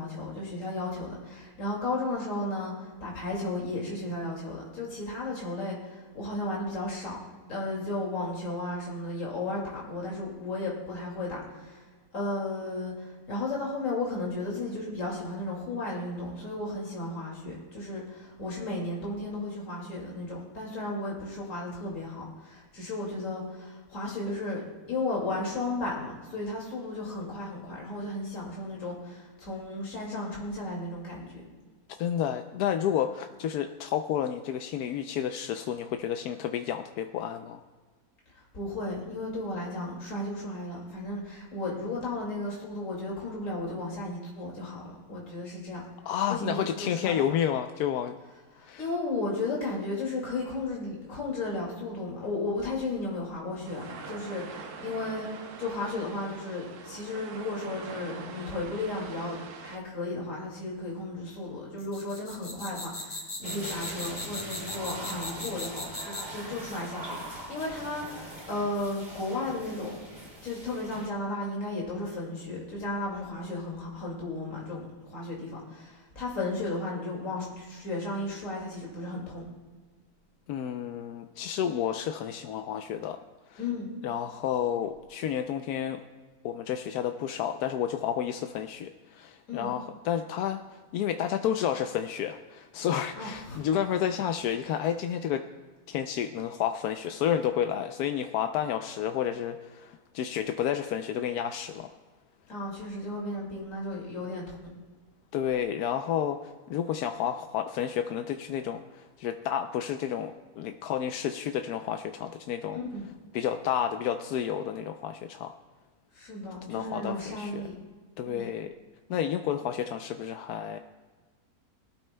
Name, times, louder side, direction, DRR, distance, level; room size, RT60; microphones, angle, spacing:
voice 1, 0.0-7.2 7.5-11.8 12.1-24.6 24.9-31.4 38.3-45.8 46.3-47.2 48.5-79.4 83.6-83.9 89.5-89.7 93.2-93.6 102.5-104.6 112.7-113.0 116.1-117.8 118.2-118.5, left 2 dB, 60° left, -4 dB, 2.7 m, -34 dB
voice 2, 32.0-37.6 46.0-48.2 48.6-48.9 80.5-83.2 83.5-83.6 84.0-86.0 86.4-95.5 95.9-101.9 105.3-112.8 113.3-115.5 116.7-117.6 118.2-118.7 119.1-120.8, left 9 dB, 90° left, 6 dB, 1.1 m, -30 dB
sound 1, 53.6-59.8, right 5 dB, 80° right, 1.4 m, -44 dB
sound 2, 61.8-66.4, left 2 dB, 30° left, 2.0 m, -38 dB
sound 3, 63.4-71.1, right 1 dB, 30° right, 2.4 m, -42 dB
19.5 x 13.0 x 2.2 m, 1.4 s
omnidirectional pair, 1.6 m